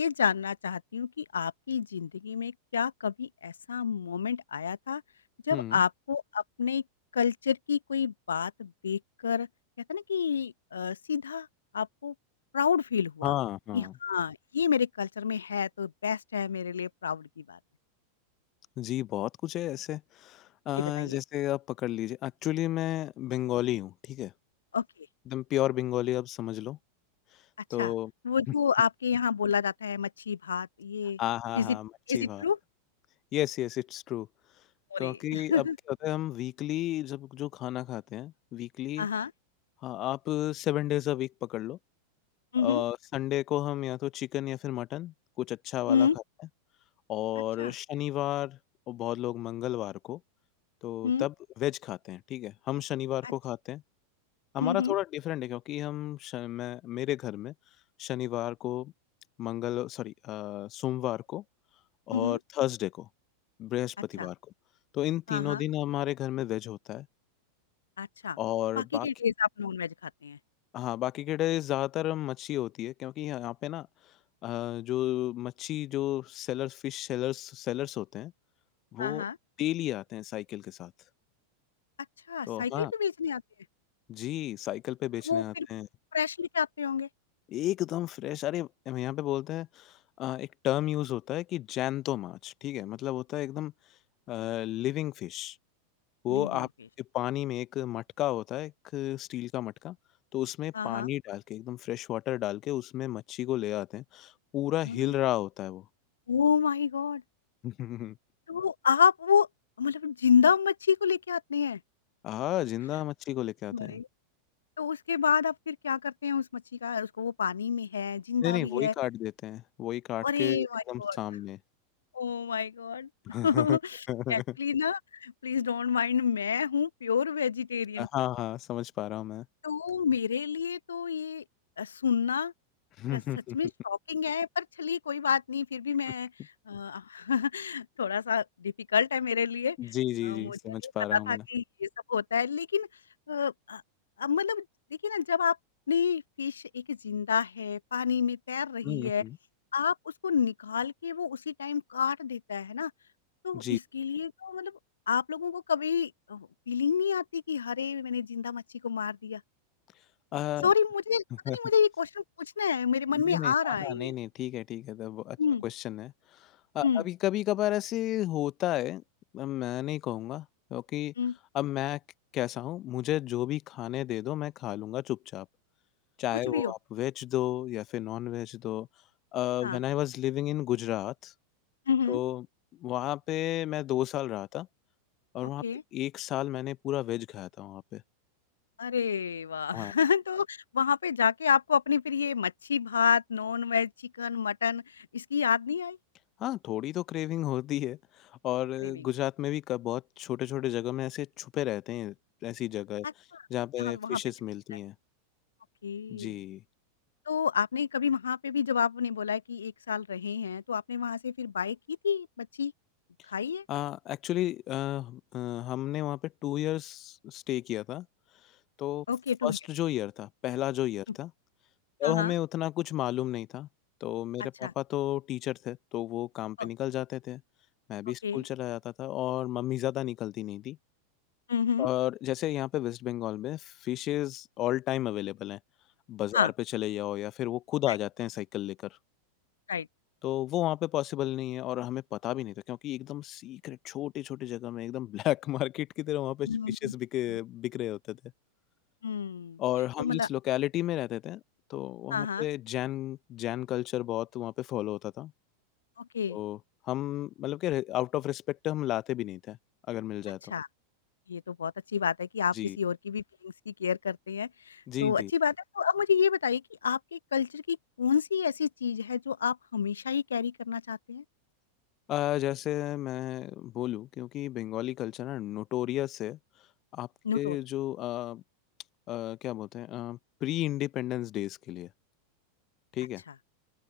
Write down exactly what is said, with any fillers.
ये जानना चाहती हूँ कि आपकी ज़िंदगी में क्या कभी ऐसा मोमेंट आया था, जब हुँ। आपको अपने कल्चर की कोई बात देखकर कहते हैं ना कि अ, सीधा आपको प्राउड फ़ील हुआ हाँ, कि हाँ। हाँ, ये मेरे कल्चर में है तो बेस्ट है मेरे लिए प्राउड की बात है? जी, बहुत कुछ है ऐसे। जी अ, बताइए। जैसे आप पकड़ लीजिए एक्चुअली मैं बंगाली हूँ, ठीक है? ओके, एकदम प्योर बंगाली आप समझ लो। अच्छा, तो वो जो आपके यहाँ बोला जाता है मच्छी भात ये हाँ, हाँ, इज़ इट हाँ, मच्छी इज़ इट भात। True? Yes, yes, it's true. Sorry. क्योंकि अब क्या होता है हम वीकली जब जो खाना खाते हैं, वीकली हाँ, हाँ। हाँ, आप सेवन डेज़ अ वीक पकड़ लो। हुँ, हुँ। अ, संडे को हम या तो चिकन या फिर मटन कुछ अच्छा वाला हुँ, खाते हैं और अच्छा। शनिवार और बहुत लोग मंगलवार को तो हुँ, तब वेज खाते हैं, ठीक है? हम शनिवार को अच्छा। खाते हैं। हुँ, हमारा हुँ। थोड़ा डिफरेंट है क्योंकि हम श मैं मेरे घर में शनिवार को, मंगल सॉरी अ, सोमवार को हुँ, हुँ। और थर्सडे को, अच्छा, बृहस्पतिवार को। तो इन हाँ, तीनों हाँ। दिन हमारे घर में वेज होता है अच्छा, और बाकी के बाकी डेज़ आप नॉन-वेज खाते हैं? हाँ, बाकी के डेज़ ज़्यादातर मच्छी होती है क्योंकि यहाँ पे ना अ, जो मच्छी जो सेलर्स फिश सेलर्स सेलर्स होते हैं, हाँ, वो हाँ। डेली आते हैं साइकिल के साथ। अच्छा, तो साइकिल हाँ, पे बेचने आते हैं? जी, साइकिल पे तो बेचने वो फिर आते हैं। फ्रेश लेके आते होंगे? एकदम फ्रेश अरे! हम यहाँ पे बोलते हैं अ, एक टर्म यूज़ होता है कि जैंतो माछ, ठीक है? मतलब होता है एकदम अ, लिविंग फिश। वो लिविंग फिश। आपके पानी में एक मटका होता है, एक स्टील का मटका, तो उसमें हाँ, हाँ। पानी डाल के एकदम फ्रेश वाटर डाल के उसमें मच्छी को ले आते हैं। पूरा हुँ। हिल रहा होता है वो। Oh my God! तो आप वो मतलब ज़िंदा मच्छी को लेके आते हैं? हाँ, ज़िंदा मच्छी को लेके आते हैं। अरे! तो उसके बाद आप फिर क्या करते हैं उस मच्छी का? उसको वो पानी में है, नहीं, ज़िंदा नहीं, भी वही है। काट देते हैं, वही काट अरे के माय एकदम गॉड! सामने। Oh my God! एक्चुअली ना प्लीज़ डोंट माइंड मैं हूँ प्योर वेजिटेरियन। हाँ, हाँ, समझ पा रहा हूँ मैं। तो मेरे लिए तो ये अ, सुनना अ, सच में शॉकिंग है, पर चलिए कोई बात नहीं फिर भी मैं अ, थोड़ा-सा डिफ़िकल्ट है मेरे लिए। जी, अ, जी, जी, मुझे समझ नहीं पा रहा पता हूँ था मैं। कि ये सब होता है लेकिन अ अ अ, मतलब देखिए ना जब आपने फिश एक ज़िंदा है, पानी में तैर रही हुँ, है, हुँ। आप उसको निकाल के वो उसी टाइम काट देता है ना, तो जी। इसके लिए तो मतलब आप लोगों को कभी अ, फीलिंग नहीं आती कि अरे! मैंने ज़िंदा मच्छी को मार दिया? अ, सॉरी मुझे पता नहीं मुझे ये क्वेश्चन पूछना है, मेरे मन में नहीं, नहीं, आ हाँ, रहा है हाँ, ये। नहीं, नहीं, ठीक है, ठीक है, तब अच्छा हुँ, क्वेश्चन है। अ, हुँ, अभी कभी-कभार ऐसे होता है, अ, मैं नहीं कहूँगा क्योंकि हुँ, अब मैं क कैसा हूँ, मुझे जो भी खाने दे दो, मैं खा लूँगा चुपचाप। चाहे कुछ वो भी हो। आप वेज दो या फिर नॉन-वेज दो। अ, हाँ। When I was living in Gujarat, हुँ, हुँ, तो वहाँ पे मैं दो साल रहा था और वहाँ ओके। पे एक साल मैंने पूरा वेज खाया था वहाँ पे। अरे वाह! हाँ। तो वहाँ पे जाके आपको अपनी फिर ये मच्छी भात, नॉन-वेज, चिकन, मटन इसकी याद नहीं आई? हाँ, थोड़ी तो क्रेविंग होती है और क्रेविंग गुजरात में भी क बहुत छोटे-छोटे जगह में ऐसे छुपे रहते हैं, ऐसी जगह अच्छा, जहाँ जहाँ पे वहाँ पे फिशेज़ मिलता मिलती है। हैं। ओके। जी। तो आपने कभी वहाँ पे भी जब आपने बोला है कि एक साल रहे हैं, तो आपने वहाँ से फिर बाय की थी मच्छी? खाई है? अ, एक्चुअली अ अ, हमने वहाँ पे टू इयर्स स्टे किया था, तो ओके, टू फर्स्ट ईयर्स। जो ईयर था, पहला जो ईयर हुँ, था, हाँ, तब हाँ। हमें उतना कुछ मालूम नहीं था। तो मेरे अच्छा, पापा तो टीचर थे, तो वो काम पे ओ निकल जाते थे, मैं भी ओके। स्कूल चला जाता था और मम्मी ज़्यादा निकलती नहीं थी। हुँ, हुँ। और जैसे यहाँ पे वेस्ट बंगाल में फिशेज़ ऑल टाइम अवेलेबल हैं। बाज़ार हाँ, पे चले जाओ या फिर वो खुद आ राइट, जाते हैं साइकिल लेकर। राइट। तो वो वहाँ पे पॉसिबल नहीं है और हमें पता भी नहीं था क्योंकि एकदम सीक्रेट छोटी-छोटी जगह में एकदम ब्लैक मार्केट की तरह वहाँ पे हुँ, फिशेज़ बिक बिक रहे होते थे। हुँ। और तो हम मतलब जिस लोकेलिटी में रहते थे, तो हाँ, वहाँ हाँ, पे जैन जैन कल्चर बहुत वहाँ पे फ़ॉलो होता था। ओके। तो हम मतलब कि रे आउट ऑफ रिस्पेक्ट हम लाते भी नहीं थे, अगर मिल जाए तो। अच्छा, ये तो बहुत अच्छी बात है कि आप जी। किसी और की भी फीलिंग्स की केयर करते हैं, जी, तो जी। अच्छी बात है। तो अब मुझे ये बताइए कि आपके कल्चर की कौन-सी ऐसी चीज़ है जो आप हमेशा ही कैरी करना चाहते हैं? अ, जैसे मैं बोलूँ क्योंकि बंगाली कल्चर ना नोटोरियस है, आपके नोटोरियस जो अ अ, क्या बोलते हैं अ, प्री इंडिपेंडेंस डेज़ के लिए, ठीक है? अच्छा,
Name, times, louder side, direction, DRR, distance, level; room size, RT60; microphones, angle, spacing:
voice 1, 0.0-5.0 5.5-6.8 7.1-9.5 9.9-11.5 11.7-12.1 12.5-13.3 13.7-17.6 20.8-21.2 24.7-24.8 27.8-27.9 28.2-31.2 31.5-31.8 32.1-32.6 34.9-35.8 39.0-39.3 42.5-42.8 45.9-46.2 47.6-47.7 51.0-51.2 53.2-53.3 54.6-54.9 62.1-62.4 64.2-64.3 65.3-65.6 68.0-68.4 68.7-70.4 79.0-79.4 82.3-83.4 85.2-85.7 86.1-87.1 96.3-96.7 100.7-101.1 104.9-105.0 106.3-107.2 108.5-109.5 109.8-111.8 113.7-114.1 114.8-118.9 120.2-121.2 122.1-123.1 123.4-124.0 124.3-128.1 129.6-131.4 131.8-132.5 133.1-133.2 133.5-136.3 136.7-139.8 140.2-142.9 143.3-143.8 144.2-144.6 145.0-145.6 145.9-149.2 149.7-152.9 153.4-154.8 155.1-159.4 160.6-164.1 165.4-165.6 166.8-167.0 171.2-171.3 176.5-176.7 179.6-179.8 181.9-182.2 185.6-185.8 188.8-193.9 194.2-196.0 198.8-199.0 203.0-203.1 203.8-204.2 205.8-206.4 207.3-212.7 213.3-213.6 219.1-219.6 222.0-222.3 224.6-224.7 226.6-226.7 228.2-228.4 231.5-231.9 236.3-236.5 237.9-238.0 239.7-239.9 246.5-246.9 247.3-247.4 249.0-249.6 250.0-250.3 252.1-252.4 256.0-256.4 260.5-260.7 261.3-271.2 277.2-277.6, left 7 dB, 70° left, 1.3 m, -29 dB
voice 2, 5.5-5.8 13.2-13.9 18.8-24.3 25.3-26.8 27.7-28.1 31.2-32.4 33.3-34.3 35.0-35.7 36.0-39.1 39.8-41.8 42.6-46.2 47.1-48.6 48.9-50.2 50.8-53.8 54.5-57.5 58.0-58.9 59.4-61.4 62.1-63.1 63.6-64.3 64.9-67.1 68.4-69.1 70.7-73.9 74.4-78.3 78.9-79.2 79.6-80.9 82.5-82.9 84.1-85.9 87.5-93.7 94.3-95.6 96.2-96.7 97.1-100.0 100.3-105.8 107.6-108.2 112.2-114.0 118.4-121.6 123.3-123.8 124.1-124.4 128.0-129.4 133.0-133.6 139.8-141.4 148.8-149.4 153.5-153.8 160.3-160.7 161.5-161.6 163.1-165.4 165.6-166.1 166.7-169.0 169.3-170.5 170.7-171.1 171.5-172.0 172.3-175.5 176.2-178.9 179.3-181.3 182.1-182.5 182.8-184.7 185.3-185.6 185.9-188.0 189.7-189.9 196.4-202.1 202.4-203.1 203.5-204.9 206.1-206.6 213.7-218.1 218.8-219.0 219.4-221.3 222.0-223.7 224.0-227.4 227.9-230.8 231.8-235.6 236.1-239.0 240.2-248.2 249.6-251.4 251.7-255.3 256.3-256.6 256.8-259.6 259.9-260.4 262.5-262.8 264.9-265.3 272.1-276.4 276.9-277.1 277.3-278.4 279.1-281.9 282.9-283.2, left 15 dB, 35° left, 1.0 m, -32 dB
open air
figure-of-eight pair, 90°, 0 cm